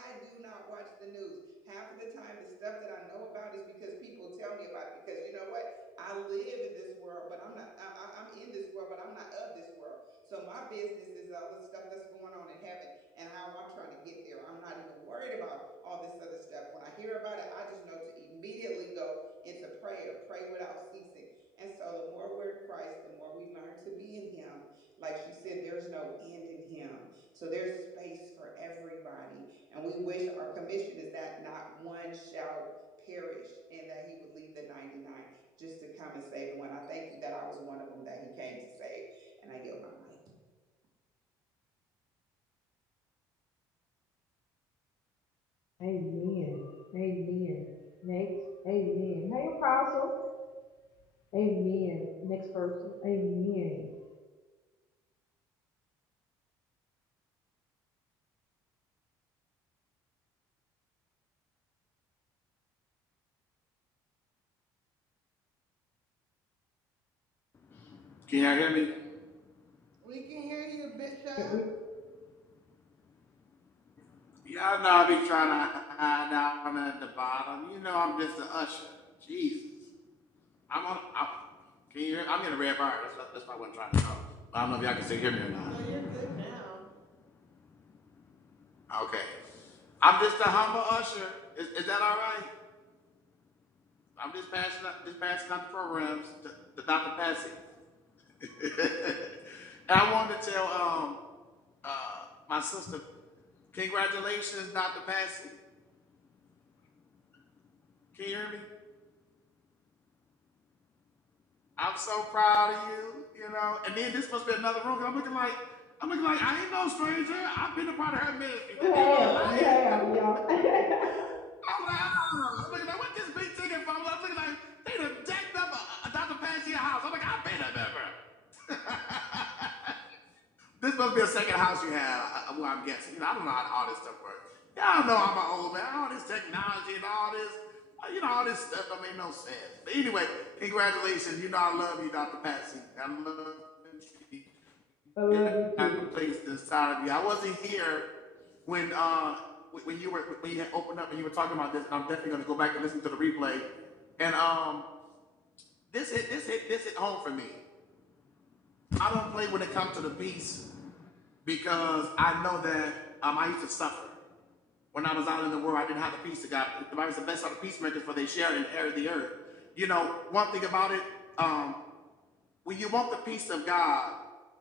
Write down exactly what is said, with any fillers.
I do not watch the news. Half of the time, the stuff that I know about is because people tell me about it. Because you know what? I live in this world, but I'm not, I, I'm in this world, but I'm not of this world. So my business is all the stuff that's going on in heaven and how I'm trying to get there. I'm not even worried about all this other stuff. When I hear about it, I just know to immediately go into prayer, pray without ceasing. And so the more we're in Christ, the more we learn to be in him. Like she said, there's no end in him. So there's space for everybody. And we wish our commission is that not one shall perish, and that he would leave the ninety-nine just to come and save one. I thank you that I was one of them that he came to save. And I yield my mic. Amen. Amen. Next. Amen. Hey, Apostle. Amen. Next person. Amen. Can y'all hear me? We can hear you, Bishop. Y'all know I be trying to hide down at the bottom. You know I'm just an usher. Jesus. I'm on. I'm, can you hear? I'm in a red bar. That's, that's why I wasn't trying to talk. I don't know if y'all can still hear me or not. No, you're good now. Okay. I'm just a humble usher. Is, is that all right? I'm just passing up, just passing out the programs to, to Doctor Patsy. And I wanted to tell um, uh, my sister, congratulations, Doctor Patsy. Can you hear me? I'm so proud of you, you know. And then this must be another room. I'm looking like, I'm looking like I ain't no stranger. I've been a part of her ministry. Yeah, yeah, yeah. I'm like, oh, I'm looking like, what this big ticket for? I'm looking like, they done jacked up a, a Doctor Patsy house. I'm like, I've been a member. This must be a second house you have, uh, well, I'm guessing. You know, I don't know how all this stuff works. Y'all know I'm an old man. All this technology and all this, you know, all this stuff don't make no sense. But anyway, congratulations. You know I love you, Doctor Patsy. I love you. I love you. Placed inside of you. I wasn't here when uh when you were when you had opened up and you were talking about this, and I'm definitely going to go back and listen to the replay. And um, this hit this hit this hit home for me. I don't play when it comes to the peace because I know that um, I used to suffer. When I was out in the world, I didn't have the peace of God. The Bible says the best are the peacemakers, for they share and inherit the earth. You know, one thing about it, um, when you want the peace of God,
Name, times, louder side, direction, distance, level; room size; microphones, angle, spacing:
voice 1, 0.0-5.7 6.0-19.1 19.4-21.2 21.6-32.7 33.0-40.2, right 2 dB, 50° right, 3.2 m, -44 dB
voice 2, 45.8-46.6 46.9-47.7 48.0-48.3 48.6-50.1 51.3-53.9 71.4-71.6 118.8-121.3 122.6-122.9 145.2-146.0, left 5 dB, 60° left, 1.6 m, -29 dB
voice 3, 67.7-68.9 74.4-78.9 79.3-79.6 80.7-81.4 81.9-84.2 84.5-86.4 88.9-92.5 94.2-96.5 96.9-97.6 98.4-101.2 101.8-103.0 103.7-105.6 108.1-108.7 111.8-115.5 116.0-119.7 121.6-128.1 128.5-129.9 130.8-137.6 138.0-143.6 143.8-144.0 144.3-144.4 145.3-145.4 145.8-148.1 148.7-149.4 149.7-153.6 154.2-154.8 155.9-157.6 158.9-160.9 161.5-164.1 164.9-171.0 171.4-171.7 172.7-174.1, left 4 dB, 25° left, 0.7 m, -31 dB
voice 4, 70.0-71.6 85.7-86.9, right 4 dB, 70° right, 2.5 m, -41 dB
10.0 x 9.8 x 4.9 m
cardioid pair, 150°, 8 cm